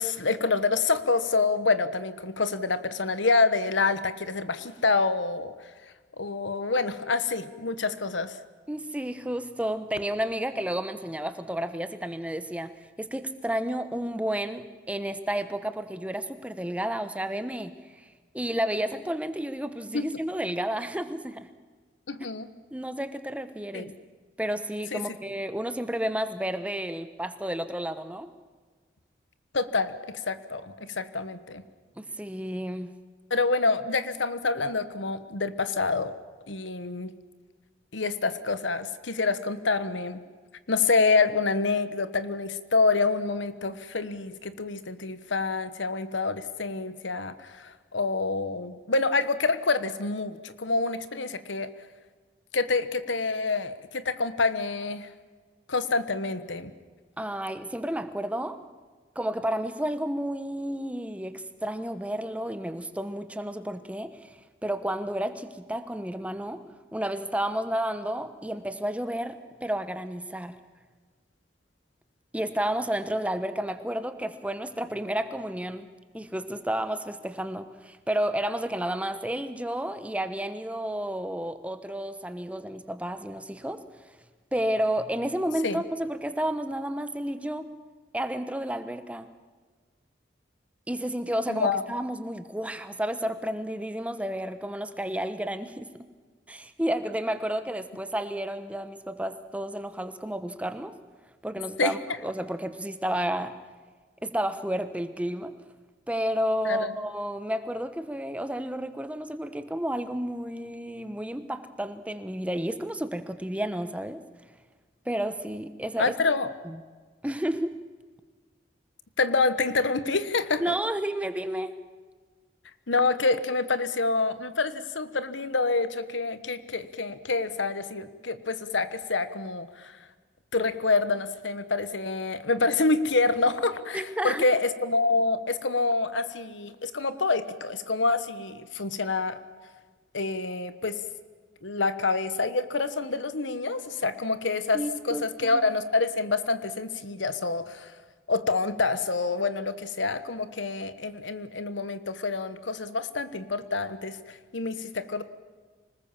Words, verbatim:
el color de los ojos o bueno, también con cosas de la personalidad, de la alta quiere ser bajita o, o bueno, así, muchas cosas. Sí, justo. Tenía una amiga que luego me enseñaba fotografías y también me decía, es que extraño un buen en esta época porque yo era súper delgada, o sea, veme. Y la veías actualmente y yo digo, pues sigue siendo delgada. O sea, Ujú. no sé a qué te refieres. Sí, Pero sí, sí, como sí, que uno siempre ve más verde el pasto del otro lado, ¿no? total, exacto, exactamente. Sí. Pero bueno, ya que estamos hablando como del pasado y, y estas cosas, quisieras contarme, no sé, alguna anécdota, alguna historia, un momento feliz que tuviste en tu infancia o en tu adolescencia, o bueno, algo que recuerdes mucho, como una experiencia que, que te, que te, que te acompañe constantemente. Ay, siempre me acuerdo, como que para mí fue algo muy extraño verlo y me gustó mucho, no sé por qué, pero cuando era chiquita con mi hermano, una vez estábamos nadando y empezó a llover, pero a granizar. Y estábamos adentro de la alberca, me acuerdo que fue nuestra primera comunión y justo estábamos festejando, pero éramos de que nada más él, yo y habían ido otros amigos de mis papás y unos hijos, pero en ese momento no sé Sí, por qué estábamos nada más él y yo adentro de la alberca y se sintió, o sea, como que wow. estábamos muy guau, ¿sabes? Sorprendidísimos de ver cómo nos caía el granizo. Y ya que me acuerdo que después salieron ya mis papás todos enojados como a buscarnos, porque nos Sí, estábamos, o sea, porque pues sí estaba, estaba fuerte el clima. claro. Pero me acuerdo que fue, o sea, lo recuerdo, no sé por qué, como algo muy, muy impactante en mi vida. Y es como súper cotidiano, ¿sabes? Pero sí, esa Ay, es. pero, perdón, te interrumpí. No, dime, dime. No, que, que me pareció, me parece súper lindo, de hecho, que, que, que, que, que esa haya sido, que pues, o sea, que sea como tu recuerdo, no sé, me parece, me parece muy tierno, porque es como, es como así, es como poético, es como así funciona, eh, pues, la cabeza y el corazón de los niños, o sea, como que Sí, esas cosas que justo. ahora nos parecen bastante sencillas o o tontas o bueno, lo que sea, como que en, en, en un momento fueron cosas bastante importantes y me hiciste acordar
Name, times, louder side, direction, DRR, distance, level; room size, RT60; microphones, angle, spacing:
voice 1, 0.0-5.5 6.2-8.4 19.9-20.1 22.1-22.5 23.7-23.9 24.9-25.0 29.5-31.6 33.3-36.1 36.5-37.1 37.9-40.2 40.7-51.7 52.5-55.1 55.7-56.7 85.6-85.8 91.5-91.8 101.8-101.9 106.6-106.9 116.0-116.5 119.2-120.8 122.9-130.0 130.5-139.4 140.1-141.0 141.6-147.9 148.3-155.2, left 3 dB, 85° left, 13 dB, 1.2 m, -27 dB
voice 2, 8.7-12.7 13.0-17.7 18.3-21.5 22.7-23.9 24.4-28.3 32.0-32.9 57.2-58.6 59.1-66.6 66.9-70.5 72.3-75.9 76.1-83.8 84.5-87.7 88.1-89.3 90.9-96.1 96.5-100.9 101.4-103.5 104.2-105.5 106.1-114.2 115.1-116.1 116.6-116.8 117.2-117.7 120.6-121.7 133.9-134.4 144.7-145.6, right 1 dB, 5° right, 10 dB, 1.0 m, -31 dB
25.5 x 19.5 x 7.4 m, 1.4 s
head